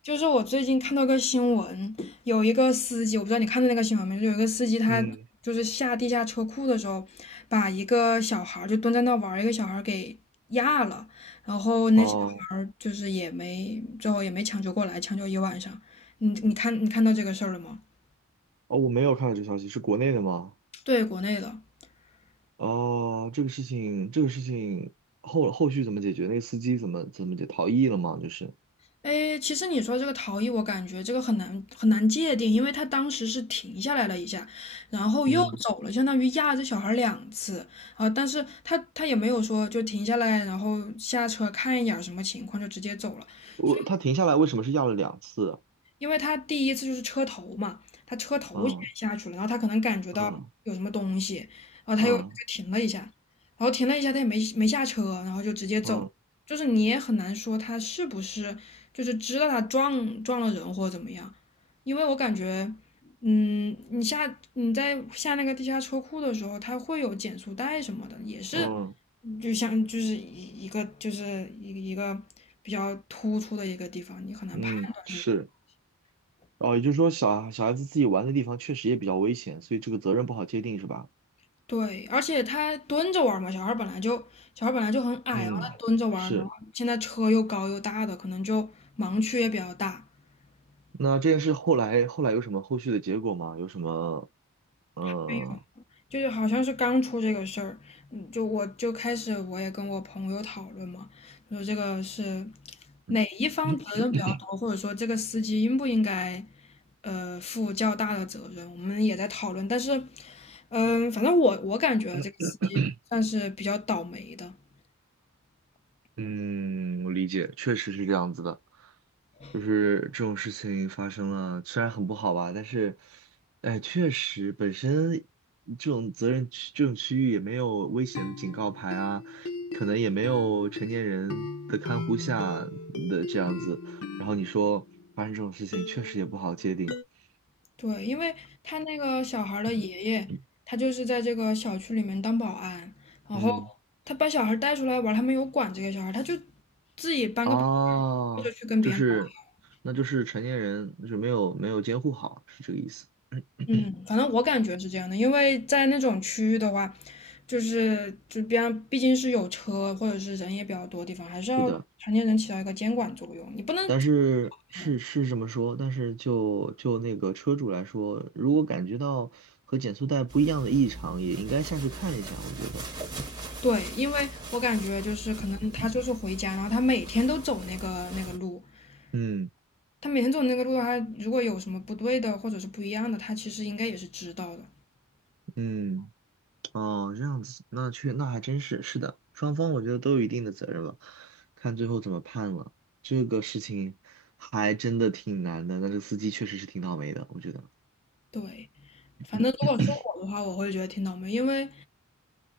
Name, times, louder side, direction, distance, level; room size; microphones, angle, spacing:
voice 1, 0.0-5.2 5.4-10.2 10.5-17.8 20.9-21.6 29.0-43.6 46.0-47.8 48.1-50.3 50.7-53.1 53.6-56.0 56.5-61.3 61.9-62.8 63.2-68.7 69.2-72.2 72.6-75.2 81.7-90.0 95.0-95.6 96.1-102.5 103.1-106.5 107.0-112.8 113.1-114.6 119.4-119.5 134.2-134.3 137.8-140.3 140.7-142.9 143.3-143.7 144.1-146.5 147.0-147.6 148.4-149.2 153.7-163.9 164.8-164.9 173.4-179.0 180.0-184.7 198.3-198.7 199.3-201.8, left 3 dB, 30° left, 0.5 m, -28 dB
voice 2, 12.0-12.3 18.7-20.5 22.6-24.9 25.2-28.5 35.3-35.5 43.6-45.6 48.5-48.8 50.2-50.4 52.0-52.3 55.8-56.1 68.5-68.9 74.5-75.5 76.6-81.1 85.3-85.7 86.2-86.5 91.0-94.3 95.0-95.6 103.1-103.2 103.6-104.4 112.1-112.9 116.2-118.6 119.5-123.0 123.6-125.2 125.7-129.5 129.7-134.8 135.2-136.9 139.7-139.8 140.3-140.4 143.3-143.7 147.5-148.5 148.8-149.3 149.8-153.0 153.3-153.8 161.6-161.8 163.9-169.4 169.7-172.9 175.8-175.9 179.1-179.5 185.6-186.1 186.7-191.3 191.6-192.6 193.0-193.9 194.4-197.6 199.3-199.4 199.8-200.0, right 5 dB, 70° right, 0.5 m, -28 dB
sound 1, 128.0-135.3 135.7-137.0, left 3 dB, 85° left, 0.7 m, -37 dB
sound 2, 170.3-178.4, right 2 dB, 20° right, 0.8 m, -41 dB
3.4 x 2.7 x 2.3 m
head